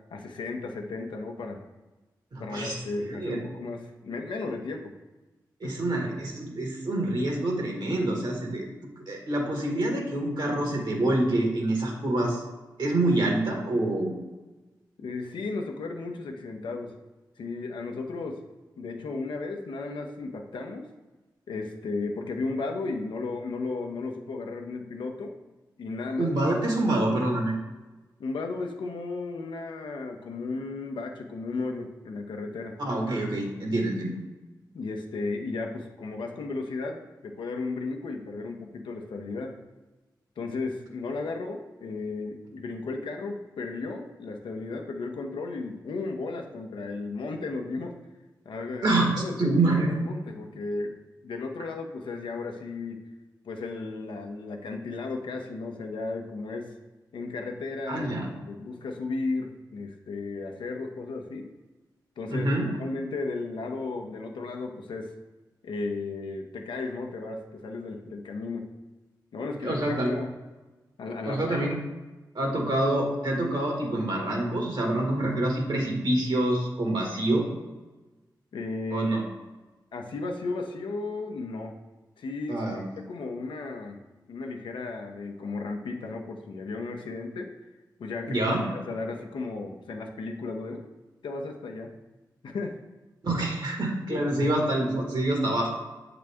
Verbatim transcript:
a sesenta, setenta, ¿no? Para, No, para este, hacer un poco más, men- menos de tiempo. Es una, es, es un riesgo tremendo, o sea, se te- tú- eh, la posibilidad de que un carro se te volque en esas curvas es muy alta o... Eh, sí, nos tocó ver muchos accidentados. Sí, a nosotros, de hecho, una vez nada más impactamos, este, porque había un vado y no lo, no lo, no lo supo agarrar bien el piloto y nada ¿Un más vado? ¿Qué es un vado? Perdóname. un vado es como una, como un bache, como un hoyo en la carretera. Ah, ok, ok, entiendo, entiendo. Y este, y ya pues como vas con velocidad, te puede dar un brinco y perder un poquito la estabilidad. Entonces no la agarró, eh, brincó el carro, perdió la estabilidad, perdió el control y ¡pum! Bolas contra el monte, nos vimos ¡Ah, agarrados su contra el madre! monte, porque del otro lado pues es ya ahora sí, pues el, la, el acantilado casi, ¿no? O sea, ya como es en carretera, ¡Hala! eh, busca subir, este, hacer cosas así. Entonces, Ujú. normalmente del lado, del otro lado, pues es, eh, te caes, ¿no? Te vas, te sales del, del camino. Lo bueno es que O sea, llegamos a tam- la, a la, a o la sea, también parte. ha tocado, ¿te ha tocado tipo en barrancos? O sea, barrancos me refiero así precipicios con vacío, ¿o Eh, no? así vacío, vacío, no. Sí, sí Ah, había como una, una ligera, eh, como rampita, ¿no? Por si había un accidente, pues ya que te ¿ya? vas a dar así como pues, en las películas, ¿no? De, "Uh, te vas hasta allá". Ok, claro, se iba hasta el, se iba hasta abajo.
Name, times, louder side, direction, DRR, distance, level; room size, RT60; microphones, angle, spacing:
voice 1, 0.1-1.6 2.4-4.9 5.6-5.8 15.0-16.9 17.4-18.4 18.8-20.9 21.5-25.3 25.8-26.3 26.7-26.8 28.2-32.7 34.7-39.5 40.4-47.9 48.4-49.3 49.7-51.0 51.2-53.0 53.4-56.7 57.1-58.1 58.4-61.5 62.2-62.5 62.8-65.1 65.6-68.7 69.3-70.3 71.0-71.7 78.5-79.1 79.9-81.7 82.2-84.0 84.3-87.5 88.0-90.8 91.2-91.9 92.4-92.8 94.1-94.3, left 3 dB, 85° left, 3 dB, 0.8 m, -34 dB
voice 2, 2.3-3.4 5.6-8.7 9.1-12.4 12.8-14.1 26.2-27.6 32.8-34.1 48.8-50.0 57.9-58.3 62.3-62.7 69.6-70.2 71.3-71.8 72.4-77.5 78.9-79.2 82.5-82.8 88.3-88.6 93.2-95.7, right 1 dB, 65° right, 0 dB, 1.7 m, -26 dB
7.6 x 3.9 x 3.5 m, 1.2 s
cardioid pair, 45°, 8 cm